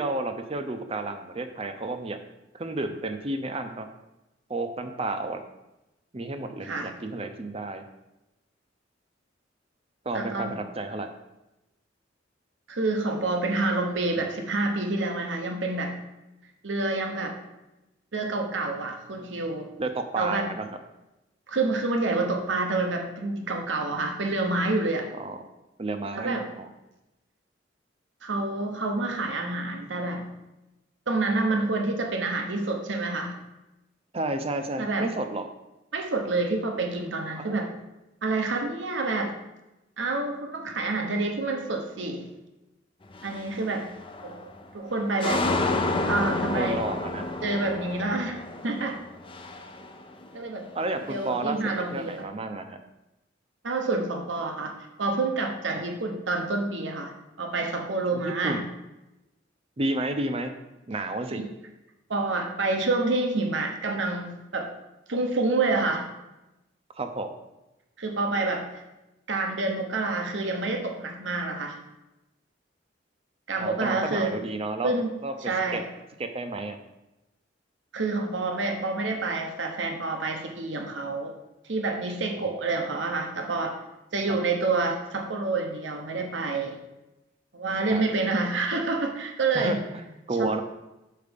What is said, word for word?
เราไปเที่ยวดูปะการังประเทศไทยเขาก็มีเครื่องดื่มเต็มที่ไม่อั้นเนาะโค้กน้ำเปล่ามีให้หมดเลยอยากกินอะไรกินได้ก็ไม่ค่อยประทับใจเท่าไหร่คือของปอเป็นฮาลงเบย์แบบสิบห้าปีที่แล้วนะคะยังเป็นแบบเรือยังแบบเรือเก่าๆอ่ะคุณคิวเรือตกปลานะครับคือมันคือมันใหญ่กว่าตกปลาแต่มันแบบเก่าๆอะค่ะเป็นเรือไม้อยู่เลยอ่ะอ๋อเป็นเรือไม้แล้วแบบเขาเขามาขายอาหารแต่แบบตรงนั้นน่ะมันควรที่จะเป็นอาหารที่สดใช่ไหมคะใช่ใช่ใช่แต่แบบไม่สดหรอกไม่สดเลยที่พอไปกินตอนนั้นคือแบบอะไรคะเนี่ยแบบเอ้าคุณต้องขายอาหารทะเลที่มันสดสิอันนี้คือแบบทุกคนไปแบบอ่าทำไมเจอแบบนี้ล่ะก็เลยแบบอะไรอย่างคุณปอล่าสุดไปไหนมาบ้างนะฮะล่าสุดของปอค่ะปอเพิ่งกลับจากญี่ปุ่นตอนต้นปีค่ะเอาไปซัปโปโรมาดีไหมดีไหมหนาวสิปออะไปช่วงที่หิมะกำลังแบบฟุ้งๆเลยค่ะครับผมคือปอไปแบบกลางเดือนมกราคือยังไม่ได้ตกหนักมากนะคะกลางมกราก็คือดีเนาะแล้วก็สเก็ตสเก็ตได้ไหมคือของปอไม่ปอไม่ได้ไปแต่แฟนปอไปสกีของเขาที่แบบนิเซโกะอะไรของเขาอะค่ะแต่ปอจะอยู่ในตัวซัปโปโรอย่างเดียวไม่ได้ไปเพราะว่าเล่นไม่เป็นนะคะก็เลยกลัว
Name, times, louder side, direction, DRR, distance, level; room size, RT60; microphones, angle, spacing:
voice 1, 0.0-2.2 2.5-3.9 4.5-5.4 6.1-7.9 10.0-11.1 19.8-20.8 25.2-25.4 25.8-26.7 34.1-35.4 37.4-37.6 46.5-47.3 50.7-51.6 51.9-52.8 55.7-55.8 58.1-58.7 59.8-60.5 60.9-61.4 67.0-67.3 73.6-74.9 75.2-75.3 75.7-75.8 76.2-76.8 82.4-82.6 87.9-88.0 89.5-90.6, right 2 dB, 30° right, 7 dB, 0.6 m, -31 dB
voice 2, 10.1-10.6 12.7-16.0 16.6-17.4 18.1-19.7 20.2-20.5 21.5-25.1 26.1-26.4 28.2-30.3 31.1-33.4 34.8-35.1 35.9-37.7 38.2-39.3 40.0-42.3 43.2-43.9 44.2-45.4 46.1-46.8 47.4-49.0 50.3-50.7 51.1-52.3 53.6-54.7 55.0-58.6 61.2-61.5 62.1-64.7 65.1-66.1 68.0-68.8 69.3-71.8 73.5-74.3 74.8-75.1 75.4-75.9 77.9-81.4 81.7-83.8 84.1-86.8 87.5-89.8 90.4-90.6, right 3 dB, 80° right, 3 dB, 1.0 m, -28 dB
sound 1, 43.1-43.6 44.0-44.6 45.0-50.4 50.6-51.8, left 2 dB, 30° left, 0.5 m, -30 dB
6.7 x 4.6 x 5.2 m, 0.97 s
head